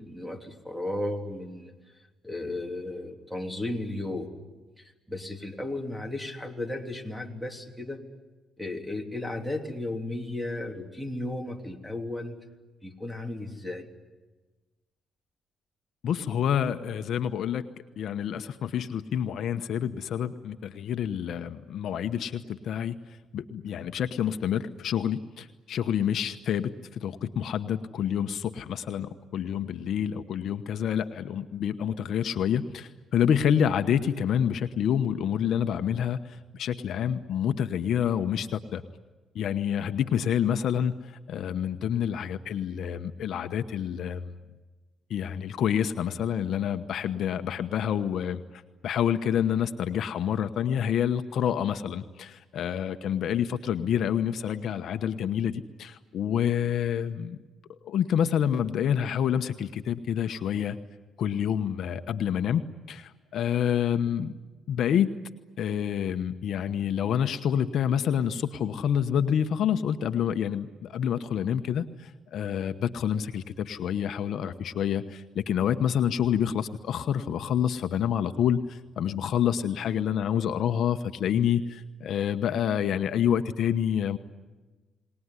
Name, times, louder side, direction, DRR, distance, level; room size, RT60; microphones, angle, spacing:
voice 1, 0.0-1.7 2.2-4.5 4.8-8.0 8.6-12.4 12.8-13.9, left 1 dB, ahead, 4 dB, 3.2 m, -34 dB
voice 2, 16.0-17.7 18.0-23.0 23.3-38.8 39.3-44.3 45.1-48.4 48.8-57.4 57.8-60.8 61.2-62.6 62.9-64.4 64.7-65.2 65.6-84.2, left 9 dB, 70° left, 9 dB, 1.0 m, -28 dB
29.0 x 20.0 x 9.9 m, 1.2 s
cardioid pair, 90°, 0 cm